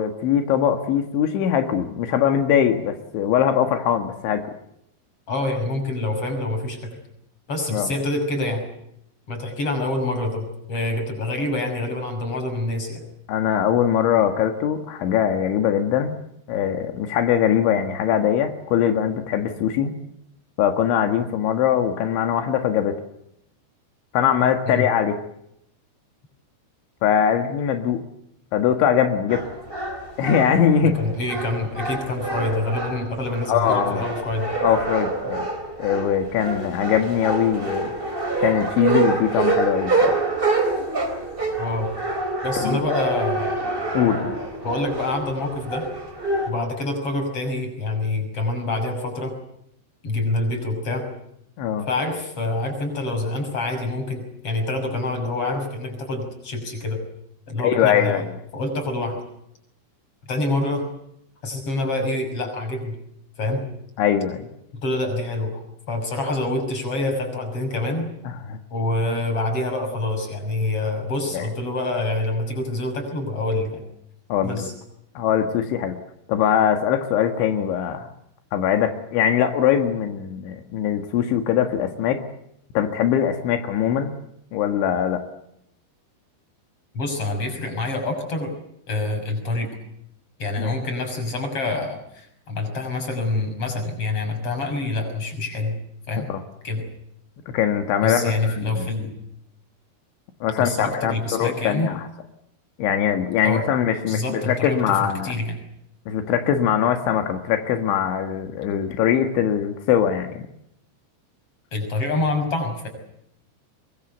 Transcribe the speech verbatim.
في طبق فيه سوشي هاكله، مش هبقى متضايق بس ولا هبقى فرحان، بس هاكله. اه يعني ممكن لو فاهم لو مفيش اكل. بس بس هي اه. ابتدت كده يعني. ما تحكي لي عن اول مره. طب هي بتبقى غريبه يعني غالبا عند معظم الناس يعني. انا اول مره اكلته حاجه غريبه جدا. آه، مش حاجه غريبه يعني، حاجه عاديه، كل البنات بتحب السوشي. فكنا قاعدين في مره وكان معانا واحده فجابته، فانا عمال اتريق امم. عليه، فقالت لي ما تدوق، فدوقته عجبني جبت ده يعني. كان ايه؟ كان اكيد كان فرايد، غالبا اغلب الناس هتجرب في الاول اه. فرايد. اه فرايد اه. آه، وكان عجبني أوي. كان التشيز اللي فيه طعم حلو أوي بصراحة. اه بس انا بقى قول. بقول لك بقى عدى الموقف ده، وبعد كده اتكرر تاني يعني كمان بعدها بفتره. جبنا البيت وبتاع. اه. فعارف عارف انت لو زهقان فعادي ممكن يعني تاخده كنوع اللي هو عارف كأنك بتاخد شيبسي كده، اللي هو أيوه بتنجنع. أيوه. فقلت اخد واحده. تاني مره حسيت ان انا بقى ايه، لا عاجبني فاهم. أيوه أيوه. قلت له لا دي حلوه، فبصراحه زودت شويه خدت واحدتين كمان. وبعديها بقى خلاص يعني آه، بص قلت له بقى يعني لما تيجوا تنزلوا تاكلوا بقى اقول لي يعني. حاضر. بس. هو السوشي حلو. طب هسألك سؤال تاني بقى، هبعدك يعني لا قريب من من السوشي وكده، في الأسماك. أنت بتحب الأسماك عموما ولا لأ؟ بص انا بيفرق معايا اكتر آه، الطريقه. يعني انا ممكن نفس السمكه عملتها مثلا مثلا يعني عملتها مقلي، لا مش مش حلو فاهم اه. كده. لكن تعملها بس يعني في- لو في مثلا، ال- مثلا بص تعملها اكتر بطرق الاسماك تانية يعني. أحسن. يعني يعني مثلا اه مش مش بالظبط بتركز الطريقه بتفرق مع، كتير يعني. مش بتركز مع نوع السمكة، بتركز مع ال- ال- طريقة السوى يعني. الطريقه مع الطعم فاهم.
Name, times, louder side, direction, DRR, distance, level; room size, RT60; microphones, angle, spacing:
voice 1, 0.0-4.4 7.7-7.9 13.3-16.2 16.5-19.9 20.6-23.0 24.1-25.2 27.0-28.0 28.5-29.4 30.2-30.9 33.5-34.0 34.6-35.5 35.8-37.9 38.4-40.2 42.6-42.8 43.9-44.4 51.6-51.9 57.6-58.3 64.0-64.5 68.5-68.6 71.3-71.4 74.3-74.7 75.2-76.0 76.3-78.1 78.5-82.2 82.8-84.1 84.5-85.2 90.6-90.8 96.3-96.4 97.5-98.9 100.4-102.1 102.8-105.4 106.1-110.5, left 9 dB, 85° left, 7 dB, 4.1 m, -21 dB
voice 2, 5.3-7.0 7.5-8.6 9.3-13.0 24.7-24.9 30.8-34.6 41.6-41.9 42.4-43.6 44.6-45.9 46.5-49.4 50.0-51.1 51.9-57.0 57.5-58.3 58.5-59.2 60.3-60.9 61.4-63.0 63.4-63.7 64.7-68.1 68.7-73.8 74.4-74.7 86.9-88.5 88.9-89.8 90.4-95.8 96.1-96.3 96.6-96.8 98.0-99.1 100.6-101.9 103.4-103.7 104.1-105.6 111.7-112.9, left 2 dB, 30° left, 5 dB, 6.9 m, -26 dB
sound 1, 29.3-46.5, right 3 dB, 15° right, 3.4 m, -26 dB
23.5 x 23.0 x 8.0 m, 0.76 s
omnidirectional pair, 5.2 m